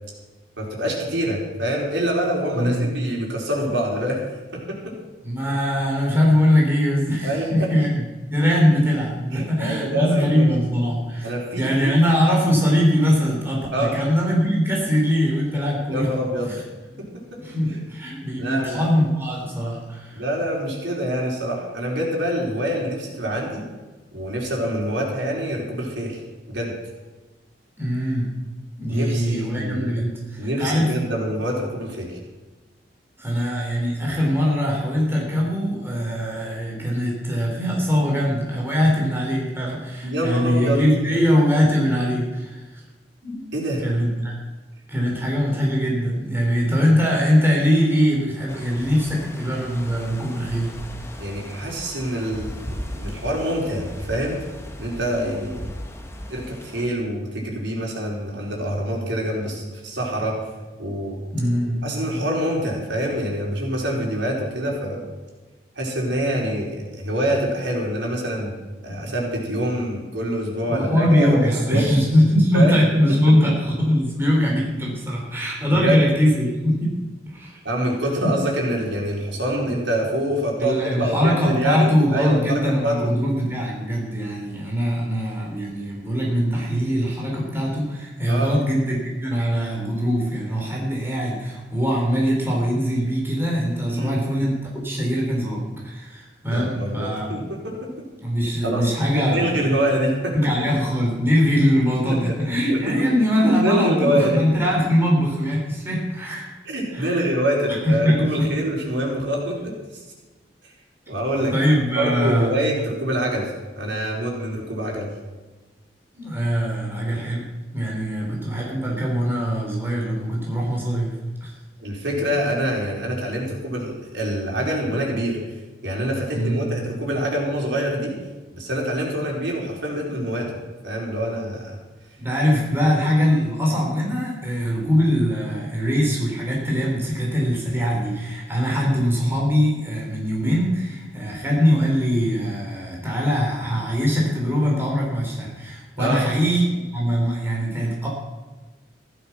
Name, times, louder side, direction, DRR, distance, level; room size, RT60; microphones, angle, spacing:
voice 1, 0.6-4.2 4.5-5.0 7.2-7.7 9.3-10.5 11.2-12.0 13.7-13.9 15.5-16.6 17.0-17.8 18.4-18.9 20.1-23.6 24.1-26.2 26.5-26.7 28.9-30.0 30.4-32.1 40.0-40.8 43.5-43.8 51.2-54.4 54.8-55.6 56.3-60.4 60.8-61.2 61.8-65.0 65.8-68.5 68.8-71.9 72.5-73.0 73.3-73.4 75.7-76.0 77.6-83.1 88.3-88.5 93.9-94.1 96.5-97.9 98.6-100.7 102.1-102.4 102.7-103.0 103.4-104.6 106.6-109.8 111.1-111.5 112.0-115.1 121.8-125.4 125.8-128.1 128.5-130.6 130.8-131.7 146.0-146.2, equal, 85° right, -2 dB, 4.7 m, -25 dB
voice 2, 2.5-2.9 5.2-8.0 8.3-16.1 17.4-20.2 27.8-28.3 28.8-30.9 33.2-42.8 43.2-43.4 43.8-44.3 44.9-50.7 61.3-61.8 69.0-69.1 70.7-76.9 77.3-77.6 78.2-78.3 80.6-94.5 94.8-97.3 98.2-99.8 100.3-106.5 106.9-107.2 107.7-108.5 111.5-112.5 116.2-117.4 117.7-121.1 121.4-121.5 126.3-126.7 132.2-148.1, equal, 15° right, -3 dB, 3.7 m, -22 dB
sound 1, 48.5-56.9, left 1 dB, 15° left, 1.4 m, -37 dB
15.0 x 12.5 x 6.0 m, 1.2 s
head